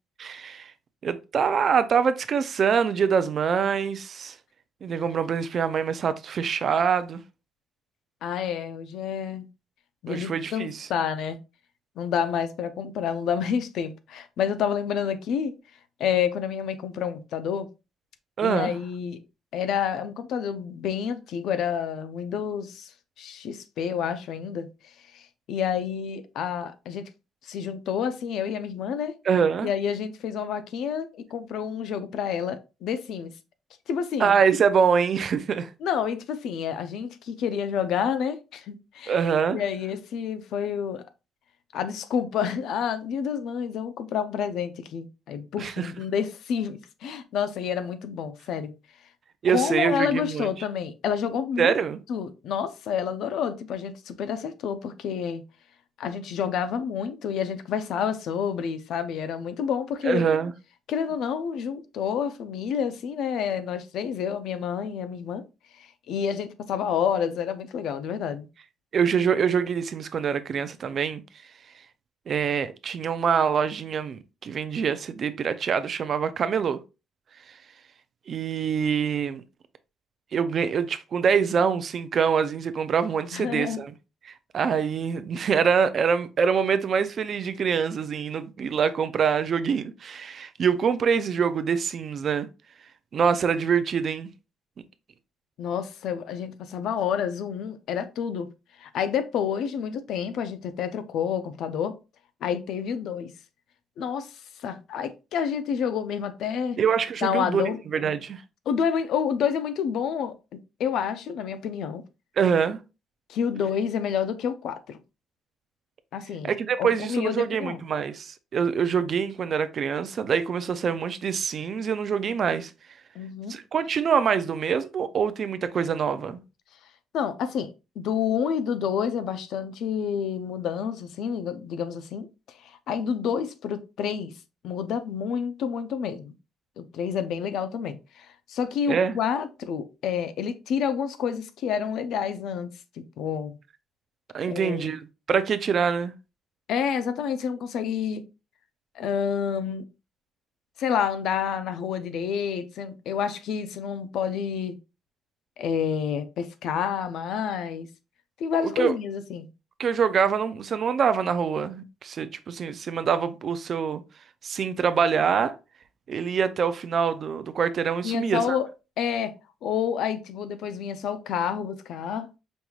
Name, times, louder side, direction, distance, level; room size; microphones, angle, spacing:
voice 1, 0.2-0.7 1.0-4.4 4.8-7.2 10.1-10.9 18.4-18.7 29.3-29.7 34.2-35.7 39.1-39.6 45.6-45.9 49.4-50.5 51.6-52.0 60.0-60.5 68.9-71.2 72.3-76.8 78.3-79.4 80.3-83.9 84.3-92.5 93.1-94.3 106.8-108.4 112.4-112.8 116.4-122.7 123.5-126.4 138.9-139.2 144.3-145.0 145.3-146.1 158.6-158.9 159.8-164.0 164.4-165.5 166.1-168.6, right 6 dB, 40° right, 0.4 m, -25 dB
voice 2, 8.2-9.5 10.0-11.4 12.0-15.5 16.0-17.7 18.4-19.2 19.5-22.9 23.2-24.7 25.1-27.1 27.4-29.1 29.6-33.3 33.9-34.3 35.8-39.1 39.5-41.0 41.7-48.7 49.5-51.7 52.1-55.4 56.0-60.3 60.9-65.4 65.7-68.5 83.3-83.8 95.6-98.5 98.8-101.9 102.4-103.3 104.0-104.3 104.6-106.8 107.2-107.8 108.7-110.3 110.8-112.0 113.3-115.0 116.1-116.5 116.8-117.8 123.1-123.5 127.1-127.7 128.0-132.3 132.6-134.3 134.6-136.3 136.8-142.7 143.2-143.6 144.5-145.0 146.7-148.2 148.9-149.8 150.8-154.8 155.6-157.9 158.4-159.5 168.0-168.7 169.0-169.3 169.6-172.3, left 7 dB, 70° left, 0.5 m, -29 dB
5.2 x 3.1 x 2.3 m
cardioid pair, 150°, 0 cm